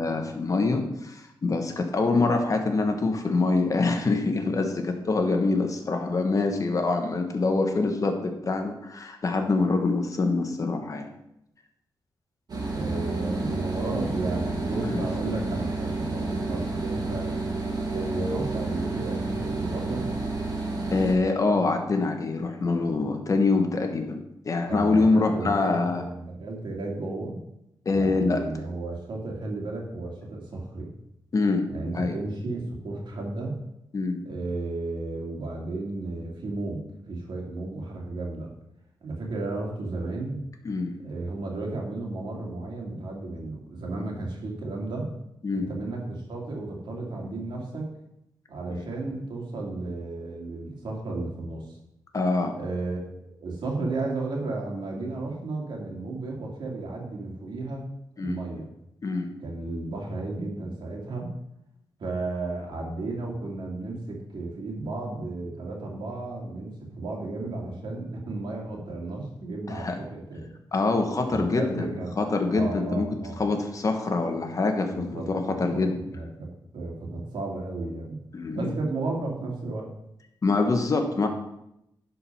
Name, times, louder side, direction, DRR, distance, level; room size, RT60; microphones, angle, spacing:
voice 1, 0.0-11.1 14.8-15.0 16.4-16.5 20.9-24.2 24.4-26.0 27.8-28.4 31.3-31.6 31.9-32.2 33.9-34.2 40.6-41.0 44.0-44.1 45.4-45.7 48.7-48.9 52.1-52.5 58.2-58.4 59.0-59.3 69.7-70.0 70.7-71.9 72.2-73.1 73.4-76.0 78.3-78.7 80.4-81.3, left 3 dB, 45° left, 5 dB, 1.2 m, -25 dB
sound 1, 12.5-21.1, right 3 dB, 55° right, 2.1 m, -30 dB
voice 2, 12.7-17.3 17.9-20.1 24.7-27.4 27.9-30.9 31.7-33.5 34.3-38.5 39.0-40.4 41.0-45.1 45.5-47.9 48.5-51.7 52.6-57.8 58.2-58.7 59.4-61.3 62.0-70.5 71.3-72.1 72.5-73.5 74.9-75.8 76.1-78.2 78.5-79.9, right 2 dB, 75° right, -1 dB, 2.5 m, -33 dB
10.5 x 4.6 x 5.5 m, 0.82 s
wide cardioid pair, 115°, 8 cm